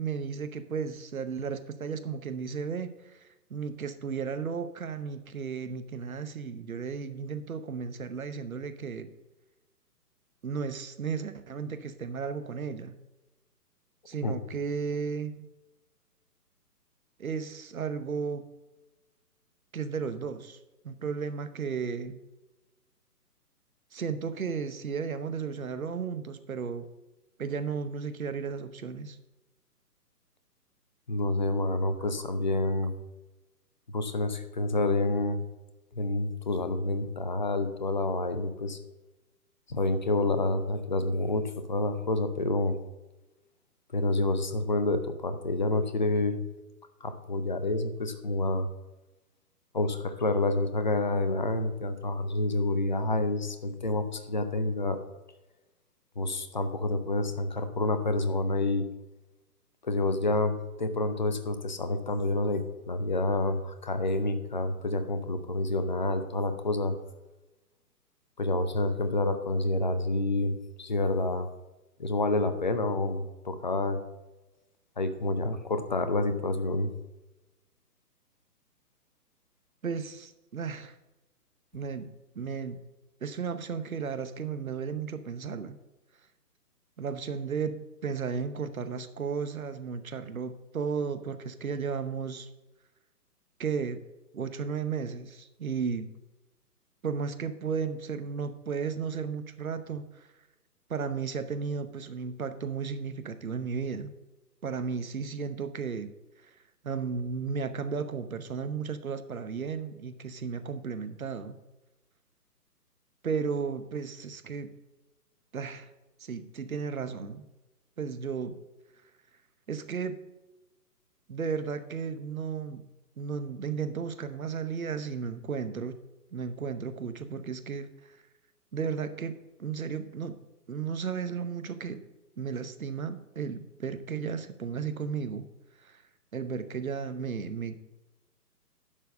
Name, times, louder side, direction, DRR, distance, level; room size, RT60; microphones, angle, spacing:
voice 1, 0.0-9.1 10.4-13.0 14.1-15.5 17.2-18.5 19.7-20.6 20.8-22.2 23.9-26.9 27.4-29.2 32.0-32.1 79.8-81.0 81.7-82.8 83.2-85.8 87.0-92.5 93.6-94.0 94.3-96.1 97.0-100.3 100.9-104.1 104.6-106.1 106.4-106.5 106.8-111.6 113.2-114.7 115.5-115.9 116.2-117.5 118.0-118.5 119.7-120.2 121.3-122.9 123.2-126.0 126.3-128.2 128.7-130.4 130.7-132.0 132.4-135.5 135.8-136.0 136.3-137.8, right 6 dB, 60° right, 11 dB, 1.0 m, -34 dB
voice 2, 31.1-32.9 33.9-35.4 35.9-38.8 39.7-42.8 43.9-46.4 47.0-48.7 49.7-55.0 56.2-58.8 59.8-62.6 62.9-66.9 68.4-71.5 72.0-74.0 75.0-76.9, left 2 dB, 30° left, 9 dB, 0.6 m, -28 dB
11.0 x 4.5 x 6.5 m, 1.0 s
figure-of-eight pair, 135°, 48 cm